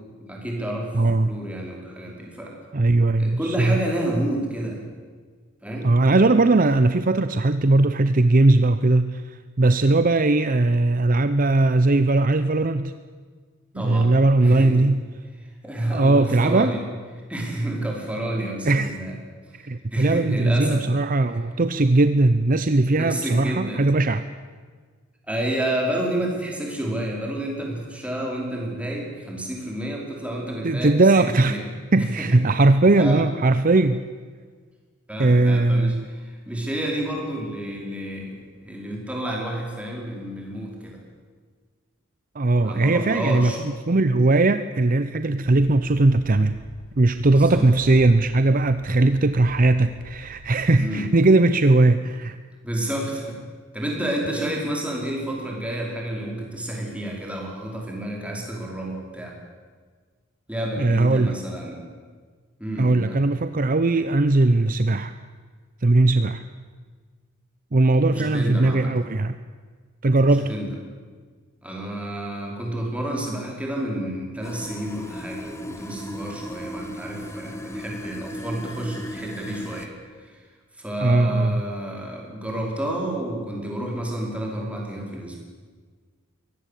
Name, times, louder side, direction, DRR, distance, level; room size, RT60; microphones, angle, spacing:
voice 1, 0.3-0.9 1.2-2.5 3.2-4.8 5.6-5.9 13.7-14.9 15.6-16.8 17.3-19.1 19.9-20.8 23.0-23.8 25.3-31.6 32.0-32.2 33.0-33.2 35.1-38.4 38.6-41.0 42.6-43.6 47.3-47.6 50.8-51.1 52.6-53.4 53.7-59.4 60.5-61.8 62.6-63.2 68.1-68.9 70.5-70.7 71.6-79.9 80.8-85.4, right 1 dB, 5° right, -1 dB, 5.0 m, -30 dB
voice 2, 0.9-1.3 2.7-3.8 5.8-12.9 13.7-15.0 15.9-16.7 18.6-18.9 19.6-24.2 30.6-31.6 31.9-34.0 35.2-36.1 42.3-46.6 47.0-52.4 60.8-61.3 62.8-65.1 65.8-66.4 67.7-69.4 70.0-70.6 81.0-81.6, right 2 dB, 40° right, 11 dB, 0.7 m, -19 dB
sound 1, 45.5-50.8, right 1 dB, 85° right, 5.5 m, -45 dB
sound 2, 74.4-79.9, equal, 15° left, 1.5 m, -36 dB
23.5 x 17.5 x 8.5 m, 1.5 s
head